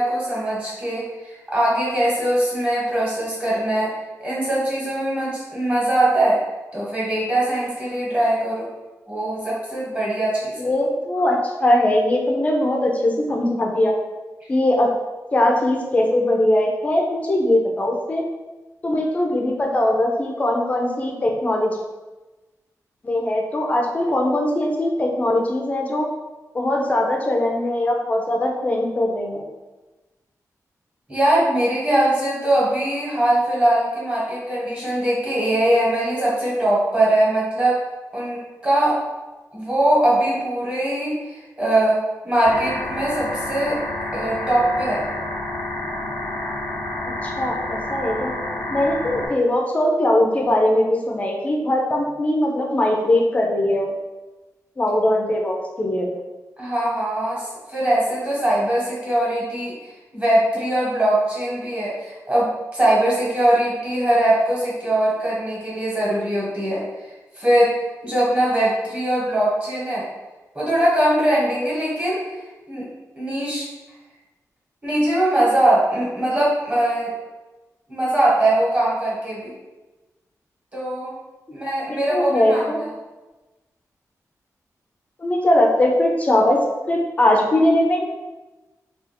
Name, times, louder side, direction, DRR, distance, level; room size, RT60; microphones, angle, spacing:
voice 1, 0.0-3.9 4.2-6.4 6.7-8.6 9.1-10.7 31.1-37.8 38.1-39.0 39.5-42.0 42.2-43.8 44.1-45.0 56.6-70.0 70.5-72.2 72.7-72.8 73.2-73.6 74.8-77.1 77.9-79.5 80.7-81.1 81.5-82.6, right 1 dB, 25° right, -6 dB, 1.1 m, -21 dB
voice 2, 10.6-13.9 14.5-14.9 15.3-18.2 18.8-21.8 23.0-26.1 26.5-29.5 47.1-48.3 48.7-53.9 54.8-56.1 81.9-82.8 85.2-86.6 86.9-88.1, left 1 dB, 25° left, 1 dB, 0.4 m, -20 dB
sound 1, 42.4-49.3, left 2 dB, 75° left, 0.5 m, -29 dB
2.5 x 2.4 x 4.0 m, 1.1 s
wide cardioid pair, 160°, 6 cm